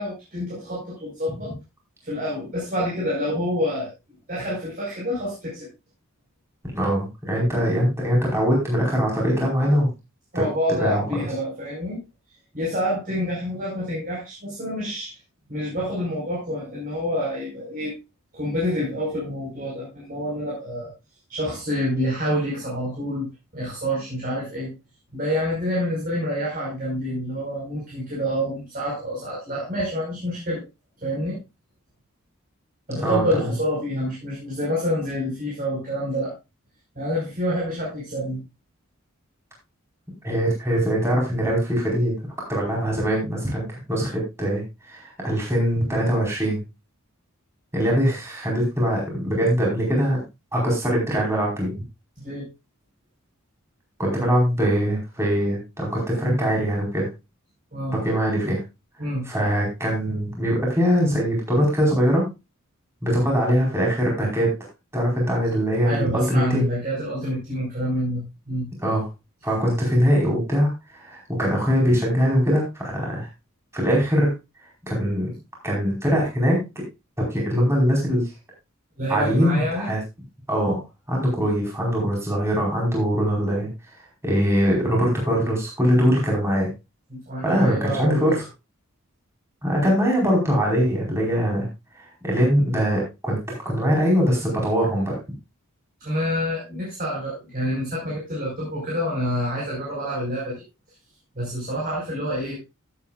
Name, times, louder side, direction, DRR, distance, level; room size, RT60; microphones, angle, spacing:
voice 1, 0.0-1.5 2.0-3.9 4.3-5.7 10.3-12.0 12.5-15.1 15.5-18.0 18.3-20.9 21.3-24.7 25.1-30.6 31.0-31.4 32.9-36.3 36.9-38.4 52.2-52.5 57.7-58.0 59.0-59.2 65.8-68.7 79.0-79.9 87.1-88.4 96.0-100.6 101.3-102.5, equal, 40° right, -5 dB, 5.1 m, -27 dB
voice 2, 6.7-9.9 10.3-10.4 10.8-11.0 33.0-33.5 40.2-42.1 42.5-46.6 47.7-50.2 50.5-51.7 54.0-57.1 58.0-58.6 59.2-62.2 63.0-64.5 64.9-66.7 68.8-69.0 69.4-73.3 73.7-74.3 74.9-75.3 75.6-76.6 77.2-78.3 79.1-80.0 80.5-80.8 81.1-83.7 84.0-86.7 87.4-88.5 89.6-91.7 92.0-95.1, equal, 10° right, -3 dB, 4.8 m, -22 dB
16.0 x 8.6 x 2.5 m, 0.25 s
head